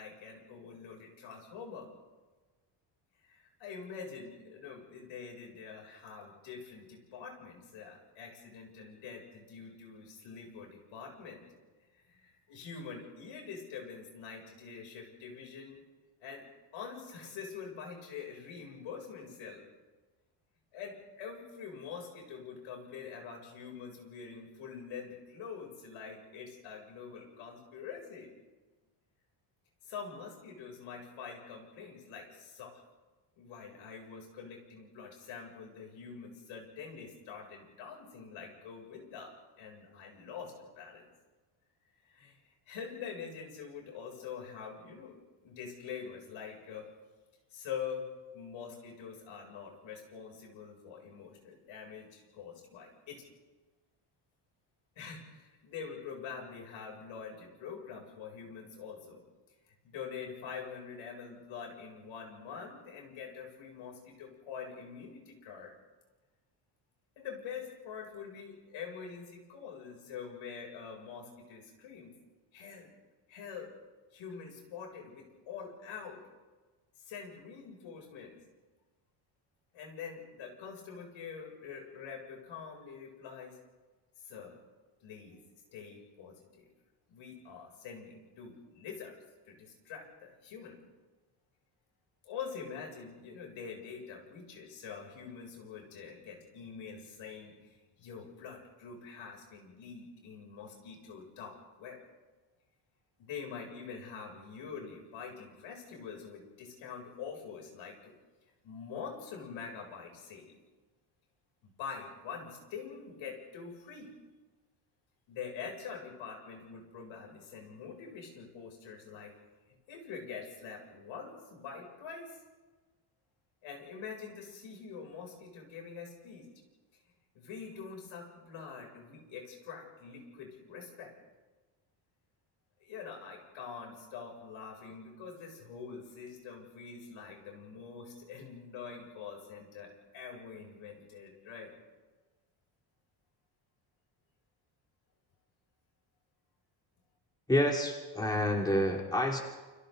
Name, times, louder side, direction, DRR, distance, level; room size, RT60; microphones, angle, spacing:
voice 1, 0.0-1.9 3.2-11.5 11.9-15.8 16.2-16.4 16.7-19.6 20.7-28.3 29.8-32.8 33.4-41.1 42.0-45.2 45.4-46.8 47.5-48.0 48.3-53.3 55.0-59.2 59.8-65.7 67.2-72.1 72.5-72.9 73.3-73.7 74.1-76.2 77.0-78.4 79.7-83.6 84.2-84.6 85.0-85.4 85.7-86.7 87.1-89.2 89.4-90.8 92.2-102.0 103.2-108.1 108.6-110.6 111.6-114.1 115.3-119.3 119.9-122.4 123.6-126.5 127.3-131.1 132.8-141.7, left 6 dB, 80° left, 0 dB, 7.7 m, -45 dB
voice 2, 147.5-149.4, left 1 dB, 10° left, 1 dB, 2.9 m, -28 dB
29.5 x 27.0 x 4.1 m, 1.3 s
cardioid pair, 140°, 46 cm